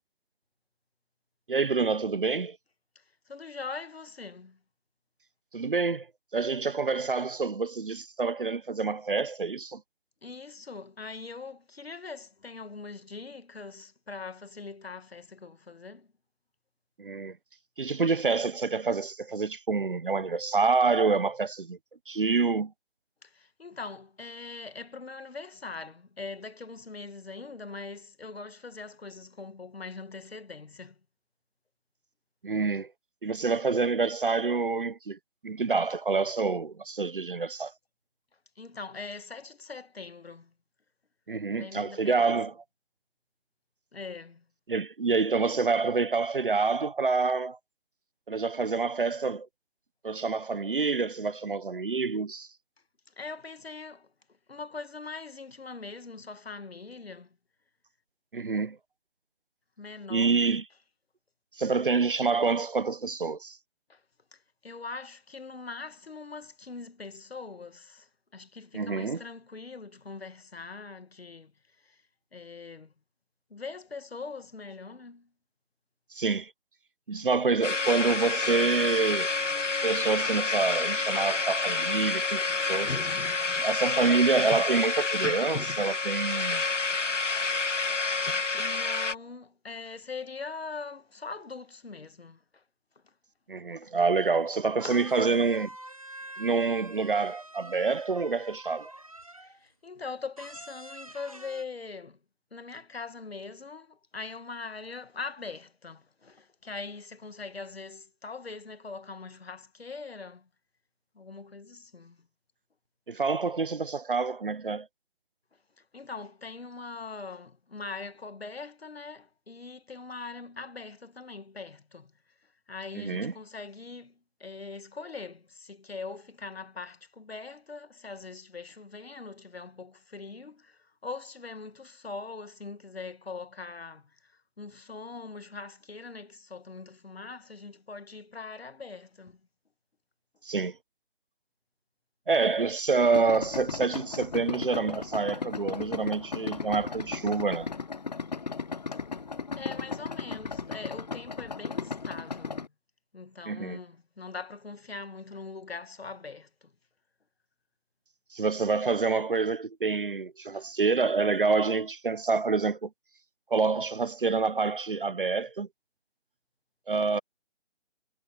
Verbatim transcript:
E aí, Bruna, tudo bem? Tudo jóia e você? Tudo bem. A gente tinha conversado sobre. Você disse que estava querendo fazer uma festa, é isso? Isso, aí eu queria ver se tem algumas dicas para facilitar a festa que eu vou fazer. Hum, Que tipo de festa que você quer fazer? Você quer fazer tipo um, é um aniversário? É uma festa de infantil? Então, é, é pro meu aniversário. É daqui a uns meses ainda, mas eu gosto de fazer as coisas com um pouco mais de antecedência. Hum, E você vai fazer aniversário em que, em que data? Qual é o seu, o seu dia de aniversário? Então, é sete de setembro. Uhum, Bem, é um bem, feriado. é, E, e aí, então você vai aproveitar o feriado para para já fazer uma festa para chamar a família, você vai chamar os amigos. é, eu pensei em uma coisa mais íntima mesmo, sua família, Uhum. menor. E você pretende chamar quantas, quantas pessoas? Eu acho que no máximo umas quinze pessoas. Acho que fica mais Uhum. tranquilo de conversar, de ver as pessoas melhor, né? Sim. Isso é uma coisa, quando você pensou assim nessa, em chamar a família, quinze pessoas, essa família, ela tem muita criança, ela tem. Não, é, seria só adultos mesmo. Uhum. Ah, legal. Você está pensando em fazer num, num lugar aberto ou num lugar fechado? Então, eu tô pensando em fazer na minha casa mesmo, aí é uma área aberta. Que aí você consegue, às vezes, talvez, né, colocar uma churrasqueira, alguma coisa assim. E fala um pouquinho sobre essa casa, como é que é? Então, tem uma, uma área coberta, né? E tem uma área aberta também, perto. Aí a gente Uhum. consegue é, escolher se quer ou ficar na parte coberta, se às vezes estiver chovendo, tiver um pouco frio, ou se tiver muito sol, assim, quiser colocar um som, uma churrasqueira, né, que solta muita fumaça, a gente pode ir para a área aberta. Sim. É, essa, sete de setembro, geralmente, essa época do ano, geralmente é uma época de chuva, né? É, mais ou menos. É, o tempo é bem instável. Então, Uhum. não dá para confiar muito num lugar só aberto. Se você vai fazer uma coisa que tem churrasqueira, é legal a gente pensar, por exemplo, coloca a churrasqueira na parte aberta,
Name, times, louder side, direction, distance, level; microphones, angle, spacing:
voice 1, 1.5-2.6 5.5-6.1 6.3-9.8 17.0-17.4 17.8-21.8 22.1-22.7 32.4-32.9 33.2-35.2 35.4-37.7 41.3-42.5 44.7-47.6 48.3-49.5 50.0-52.5 58.3-58.8 60.1-60.6 61.6-63.6 68.7-69.2 76.1-76.5 77.1-79.3 79.8-83.0 83.6-86.6 93.5-95.7 96.4-98.9 113.1-114.9 122.9-123.3 140.4-140.8 142.3-147.7 153.5-153.8 158.3-162.9 163.5-165.7 166.9-167.2, right 4 dB, 50° right, 1.0 m, -27 dB
voice 2, 3.0-4.6 10.2-16.1 23.2-31.0 38.6-40.5 41.6-42.4 43.9-44.4 53.1-54.1 54.5-57.4 59.8-60.4 63.9-64.0 64.3-71.5 71.8-72.0 72.3-72.9 73.5-75.3 87.9-88.0 88.5-92.6 93.0-93.1 93.8-93.9 94.8-95.1 99.4-102.2 102.5-110.5 111.2-112.3 115.8-122.1 122.7-139.4 148.9-149.0 149.6-152.7 153.1-156.7 160.5-160.7, left 4 dB, 55° left, 1.9 m, -42 dB
sound 1, 77.6-89.2, left 3 dB, 90° left, 1.1 m, -28 dB
sound 2, 94.4-94.5 94.8-99.6 100.4-101.6, right 1 dB, 30° right, 0.5 m, -46 dB
Idling, 143.1-152.7, left 5 dB, 35° left, 1.0 m, -36 dB
figure-of-eight pair, 155°, 36 cm